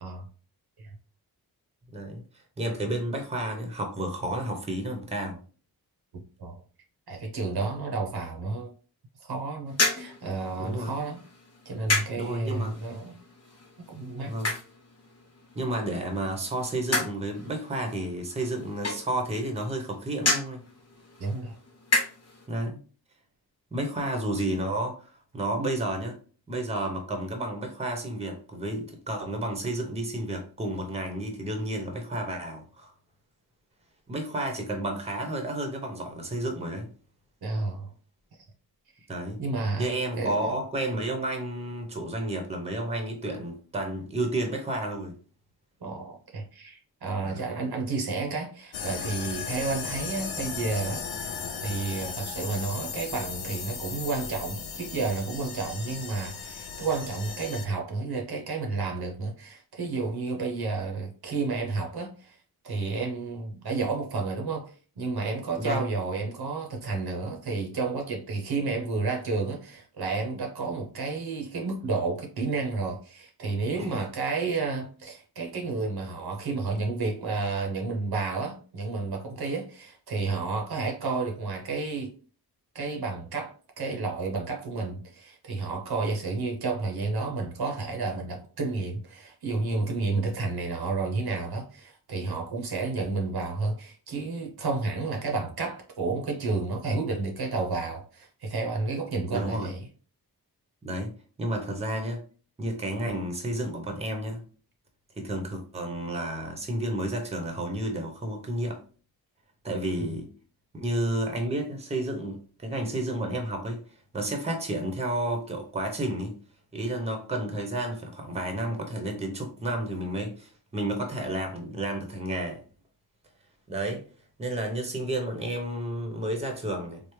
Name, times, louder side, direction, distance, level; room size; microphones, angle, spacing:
voice 1, 1.9-2.2 2.6-5.4 10.6-10.9 12.1-12.8 14.1-14.5 15.5-20.6 22.5-22.8 23.7-25.1 25.3-26.2 26.5-32.9 34.1-36.9 39.1-39.4 39.8-45.2 47.2-47.4 65.6-65.8 73.8-74.0 99.3-99.7 100.8-101.1 101.4-102.2 102.6-104.4 105.2-108.8 109.6-110.3 110.7-113.8 114.1-116.3 116.7-122.6 123.7-124.0 124.4-127.0, right 1 dB, 15° right, 0.8 m, -31 dB
voice 2, 7.1-8.7 9.2-11.2 11.6-13.2 13.8-14.3 21.2-21.6 37.4-37.9 39.4-40.6 45.8-51.3 51.6-62.4 62.6-82.1 82.7-99.9 110.0-110.1, right 3 dB, 70° right, 0.9 m, -31 dB
sound 1, 9.7-22.5, left 2 dB, 40° left, 1.0 m, -33 dB
sound 2, 48.7-57.7, left 6 dB, 70° left, 0.6 m, -36 dB
3.4 x 2.0 x 3.1 m
cardioid pair, 75°, 39 cm